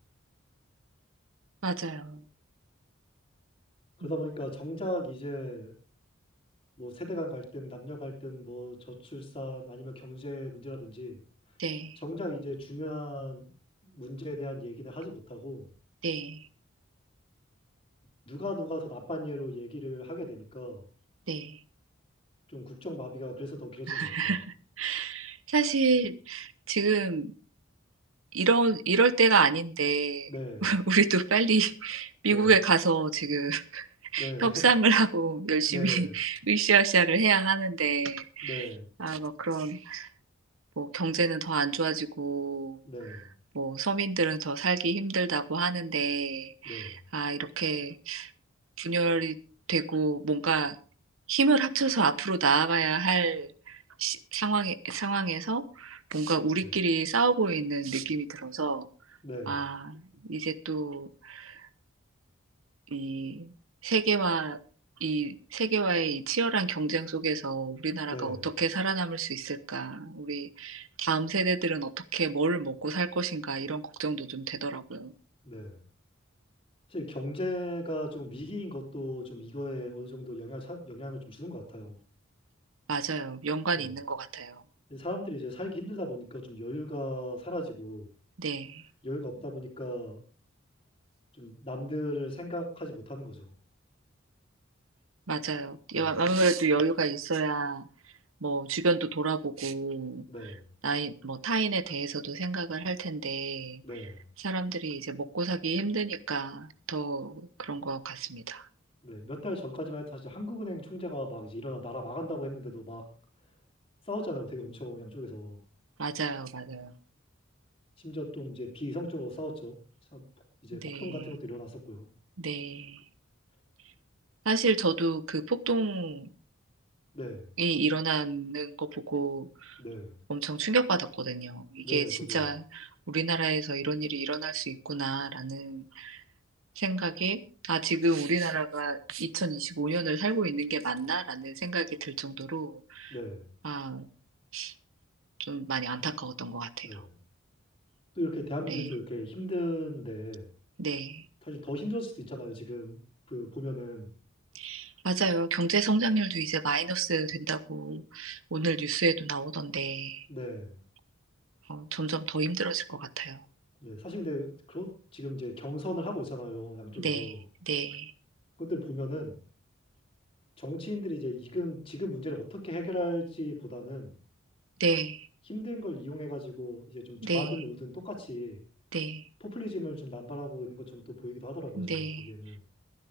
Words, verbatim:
맞아요. 그러다 보니까 정작 이제 뭐 세대 간 갈등, 남녀 갈등, 뭐 저출산 아니면 경제 문제라든지 네. 정작 이제 중요한 문제에 대한 얘기는 하지 못하고 네. 누가 누가 더 나쁜 예로 얘기를 하게 되니까 네. 좀 국정 마비가 그래서 더 길어진 것 같아요. 사실 지금 이런 이럴 때가 아닌데 네. 우리도 빨리 미국에 네. 가서 지금 네. 협상을 하고 열심히 네. 으쌰으쌰를 해야 하는데 네. 아 뭐 그런 뭐 경제는 더 안 좋아지고 네. 뭐 서민들은 더 살기 힘들다고 하는데 네. 아 이렇게 분열이 되고 뭔가 힘을 합쳐서 앞으로 나아가야 할 시 상황에 상황에서 뭔가 네. 우리끼리 싸우고 있는 느낌이 들어서 네. 아 이제 또 이 세계화 이 세계화의 이 치열한 경쟁 속에서 '우리나라가 네. 어떻게 살아남을 수 있을까? 우리 다음 세대들은 어떻게 뭘 먹고 살 것인가?' 이런 걱정도 좀 되더라고요. 네. 사실 경제가 좀 위기인 것도 좀 이거에 어느 정도 영향을 사 영향을 좀 주는 것 같아요. 맞아요. 연관이 네. 있는 것 같아요. 이 사람들이 이제 살기 힘들다 보니까 좀 여유가 사라지고 네. 여유가 없다 보니까 좀 남들을 생각하지 못하는 거죠. 맞아요. 여 네. 아무래도 여유가 있어야 뭐 주변도 돌아보고 네. 나인 뭐 타인에 대해서도 생각을 할 텐데 네. 사람들이 이제 먹고 살기 힘드니까 더 그런 것 같습니다. 네. 몇 달 전까지만 해도 사실 한국은행 총재가 막 이제 "일어나. 나라 망한다."고 했는데도 막 싸웠잖아요, 되게 엄청 양쪽에서. 맞아요, 맞아요. 심지어 또 인제 비이성적으로 싸웠죠. 참 이제 폭동 같은 네. 것도 일어났었고요. 네. 사실 저도 그 폭동이 네. 일어나는 거 보고 네. 엄청 충격받았거든요. '이게 네. 저도요. 진짜 우리나라에서 이런 일이 일어날 수 있구나.'라는 생각에 '아 지금 우리나라가 이천이십오 년을 살고 있는 게 맞나?'라는 생각이 들 정도로 네. 아 좀 많이 안타까웠던 것 같아요. 네. 또 이렇게 대한민국에서 네. 이렇게 힘든데 네. 사실 더 힘들 수도 있잖아요, 지금 그 보면은. 맞아요. 경제 성장률도 이제 마이너스 된다고 오늘 뉴스에도 나오던데 네. 어 점점 더 힘들어질 것 같아요. 네. 사실 근데 그런 지금 이제 경선을 하고 있잖아요, 양쪽에서. 네. 네. 그것들 보면은 정치인들이 이제 이금 지금 문제를 어떻게 해결할지보다는 네. 힘든 걸 이용해 가지고 이제 좀 좌든 네. 우든 똑같이 네. 포퓰리즘을 좀 남발하고 있는 것처럼 또 보이기도 하더라고요, 제가 네. 보기에는.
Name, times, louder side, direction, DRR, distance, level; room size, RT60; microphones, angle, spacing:
voice 1, 1.6-2.2 4.0-4.1 11.6-12.0 16.0-16.4 21.3-21.6 23.9-24.5 24.8-27.3 28.3-30.3 30.6-33.9 34.1-38.7 39.0-40.1 40.8-42.8 43.5-48.3 48.8-49.4 49.7-50.8 51.3-58.9 59.5-61.6 62.9-63.5 63.8-64.6 65.0-75.1 82.9-84.6 88.4-88.8 95.3-97.9 98.4-100.2 100.8-103.8 104.4-108.6 116.0-116.9 120.7-121.3 122.4-123.0 124.4-126.3 127.6-129.7 130.3-136.2 136.8-143.1 143.6-144.1 144.5-144.7 145.4-147.0 148.7-148.9 150.8-151.2 154.5-160.3 161.7-163.4 167.0-167.3 167.7-168.1 174.8-175.3 177.2-177.6 178.9-179.2 181.8-182.3, right 4 dB, 90° right, 14 dB, 1.1 m, -29 dB
voice 2, 4.0-5.7 6.8-11.2 12.0-13.5 13.8-15.6 18.3-20.8 22.5-24.3 30.3-30.7 32.3-32.5 34.2-34.6 35.7-36.1 38.4-38.9 42.9-43.2 46.6-46.9 56.6-56.7 59.2-59.6 68.1-68.4 75.4-75.8 76.9-82.0 83.7-83.9 84.9-88.1 89.0-90.2 91.3-93.5 95.9-96.1 100.3-100.6 103.8-104.2 109.0-113.0 114.1-115.6 118.0-119.8 120.1-120.2 120.6-122.1 127.1-127.5 129.8-130.2 131.8-132.4 143.1-143.5 146.8-147.2 148.1-150.5 151.4-153.0 153.3-154.1 160.3-160.7 163.8-167.4 168.6-169.4 170.6-174.1 175.4-178.6 179.4-182.6, left 1 dB, 25° left, 1 dB, 3.6 m, -37 dB
22.0 x 10.0 x 3.5 m, 0.37 s
head